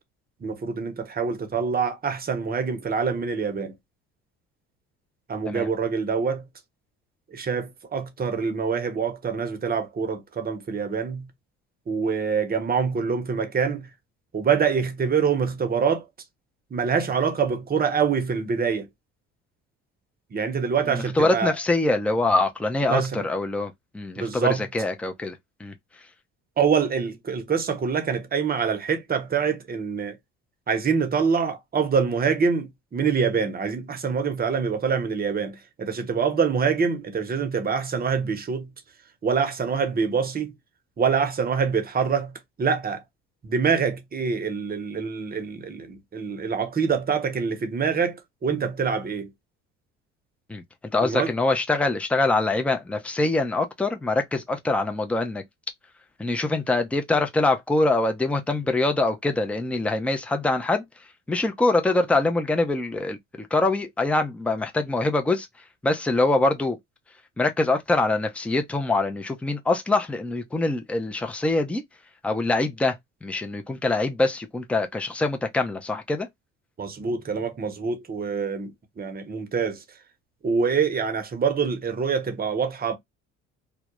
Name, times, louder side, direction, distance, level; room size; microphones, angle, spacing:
voice 1, 0.4-3.8 5.3-6.5 7.3-11.3 11.9-13.9 14.3-16.1 16.7-18.9 20.3-21.5 22.9-23.3 24.2-24.6 26.6-30.2 30.7-38.7 39.2-40.6 41.0-43.0 43.4-49.3 51.0-51.3 76.8-79.8 80.4-83.0, right 6 dB, 30° right, 0.7 m, -25 dB
voice 2, 20.9-25.7 50.5-50.6 50.9-55.4 56.2-60.8 61.3-65.5 65.8-66.8 67.4-71.8 72.2-76.3, left 2 dB, 5° left, 0.4 m, -24 dB
2.2 x 2.0 x 2.9 m
supercardioid pair, 70°, 33 cm